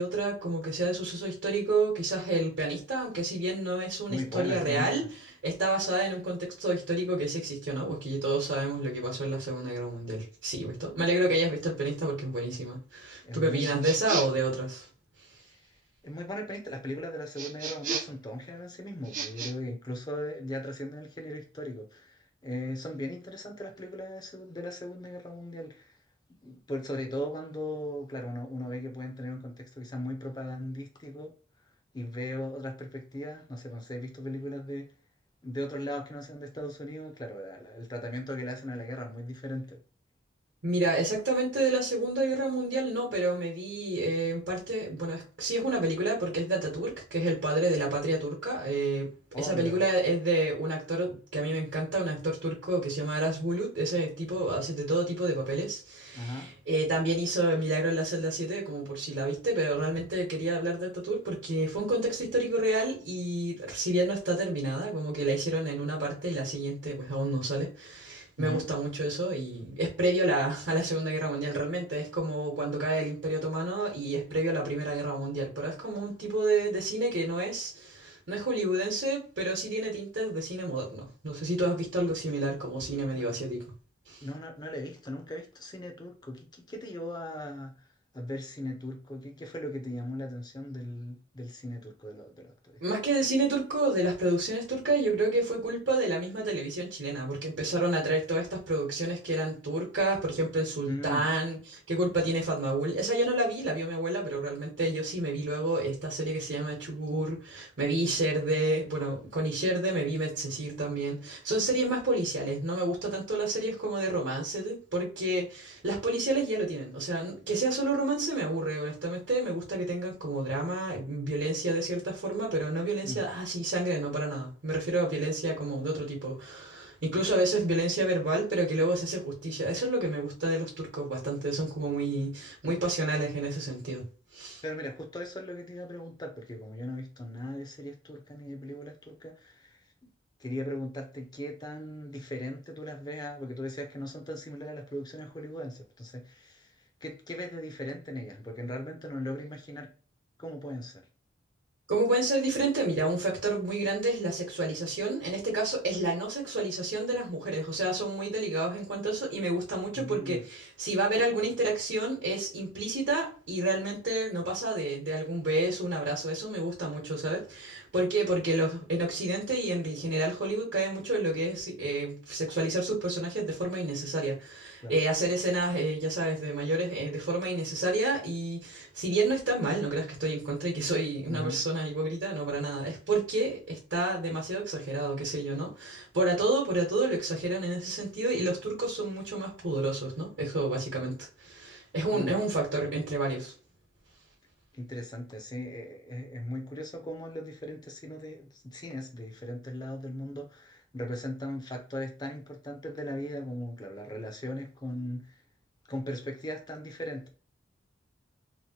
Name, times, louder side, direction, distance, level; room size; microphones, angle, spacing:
voice 1, 0.0-5.0 5.4-14.9 40.6-49.1 49.4-83.6 84.1-84.2 92.8-134.0 134.3-134.6 151.9-193.5, right 2 dB, 70° right, 1.0 m, -29 dB
voice 2, 4.1-4.9 13.2-13.9 16.0-25.9 26.4-31.3 31.9-34.9 35.4-39.8 49.3-49.8 56.1-56.5 68.4-68.7 83.1-83.3 84.2-87.7 88.1-92.8 100.8-101.3 123.0-123.2 134.6-139.8 140.4-146.7 147.0-149.9 150.4-151.0 160.0-160.4 174.8-174.9 181.3-181.6 192.1-192.4 194.7-205.4 205.9-207.3, left 1 dB, 20° left, 0.6 m, -38 dB
sound 1, 13.6-14.5 17.3-18.2 19.0-19.5, right 6 dB, 40° right, 0.4 m, -34 dB
2.9 x 2.1 x 2.7 m
head